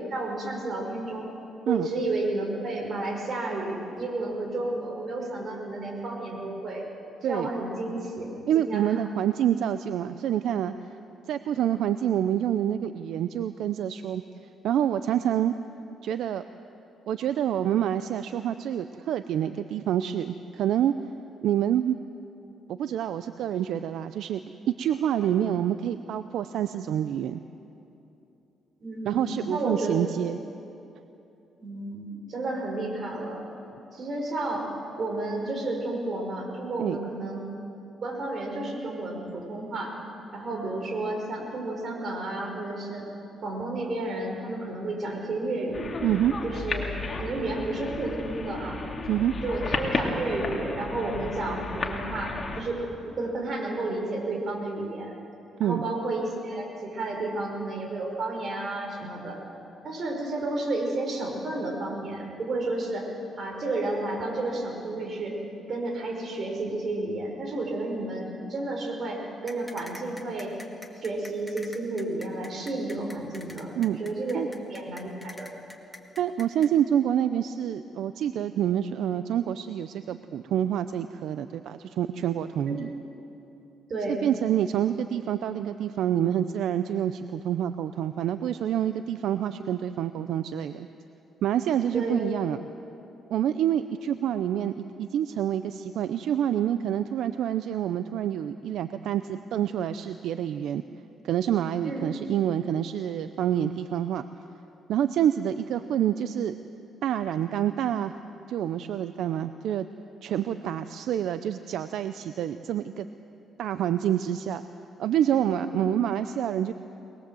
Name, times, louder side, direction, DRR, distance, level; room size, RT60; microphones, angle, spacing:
voice 1, 0.1-1.3 1.7-6.9 7.2-8.3 8.5-9.0 25.2-25.3 28.8-29.9 31.6-33.4 33.9-37.5 38.0-39.9 40.3-43.1 43.4-46.0 46.4-46.9 47.2-48.8 49.4-55.1 55.6-59.4 59.8-63.1 63.4-65.4 65.7-70.5 71.0-73.7 74.0-74.4 74.7-75.5 82.7-82.8 83.9-84.2 91.9-92.2 101.8-102.0 115.6-115.8, right 2 dB, 50° right, 1 dB, 5.8 m, -31 dB
voice 2, 8.5-10.7 11.3-14.2 14.6-15.5 16.0-16.4 17.1-20.9 21.4-22.0 22.7-24.4 24.7-27.4 29.1-30.4 36.8-37.0 46.0-46.3 49.1-49.3 55.6-55.9 73.8-74.0 74.3-74.5 76.2-82.9 84.1-90.9 91.4-92.6 93.3-100.8 101.2-104.2 104.9-106.5 107.0-108.1 108.5-109.9 110.2-113.1 113.6-114.6 115.0-116.7, right 10 dB, 80° right, 11 dB, 0.6 m, -27 dB
sound 1, 45.7-52.6, left 3 dB, 35° left, 2.8 m, -33 dB
sound 2, 69.5-76.7, left 1 dB, 10° left, 2.1 m, -45 dB
23.5 x 20.5 x 7.8 m, 2.8 s
cardioid pair, 90°, 0 cm